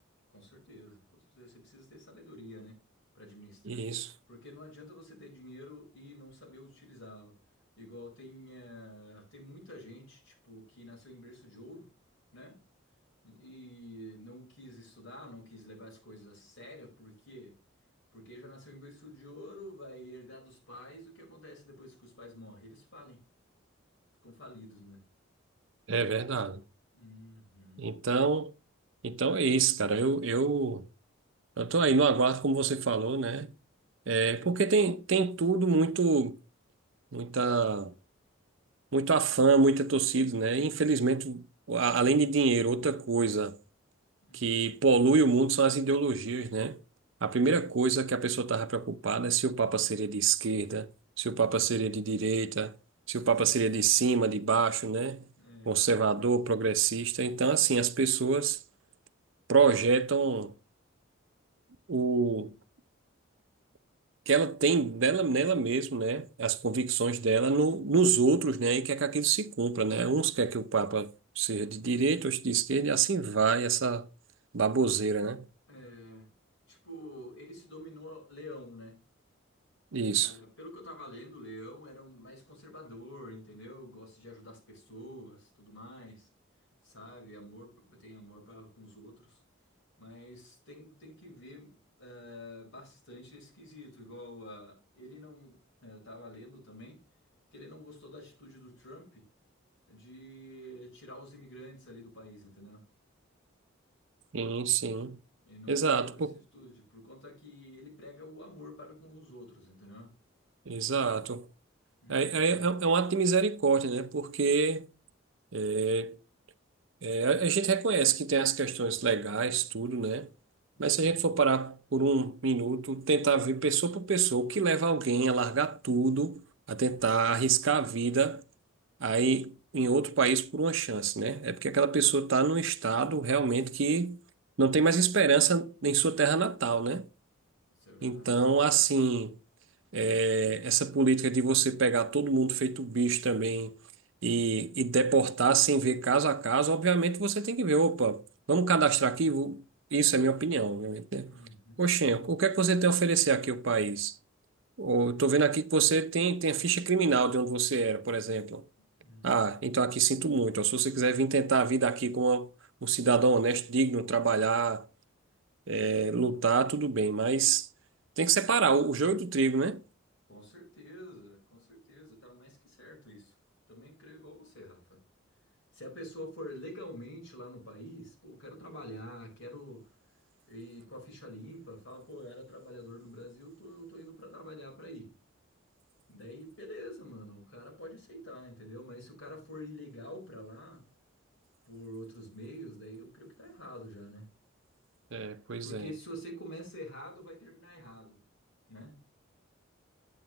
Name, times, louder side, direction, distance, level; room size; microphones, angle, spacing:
voice 1, 0.3-2.8 3.1-3.9 4.3-7.4 7.8-11.9 12.3-12.6 13.2-17.6 18.1-23.2 24.2-25.0 26.9-27.9 44.2-44.6 47.4-47.6 55.4-56.5 75.7-76.3 76.7-79.0 80.1-86.3 86.8-89.4 90.0-97.0 97.5-99.3 99.9-102.9 105.4-110.1 112.0-112.7 120.8-121.2 137.8-138.4 151.2-151.8 159.0-159.5 170.3-173.4 173.7-175.0 175.7-179.9 180.5-185.1 186.1-190.8 191.7-194.3 195.6-198.2 198.7-198.9, equal, 65° left, 4.5 m, -48 dB
voice 2, 3.7-4.1 25.9-26.6 27.8-28.5 29.0-30.8 31.6-33.5 34.1-36.4 37.1-37.9 38.9-43.6 44.3-46.8 47.2-50.9 51.2-52.7 53.1-55.3 55.7-58.6 59.5-60.5 61.9-62.5 64.3-71.1 71.4-74.1 74.5-75.5 79.9-80.3 104.3-105.2 105.7-106.3 110.7-111.5 112.1-114.9 115.5-116.2 117.0-120.3 120.8-126.4 126.7-128.4 129.0-134.2 134.6-137.1 138.0-139.4 139.9-143.8 144.2-148.2 148.5-149.6 149.9-151.3 151.8-154.1 154.8-158.6 159.2-162.5 162.8-164.8 165.7-167.7 168.2-169.8 195.1-195.8, right 5 dB, 65° right, 0.7 m, -26 dB
9.4 x 8.8 x 3.0 m
head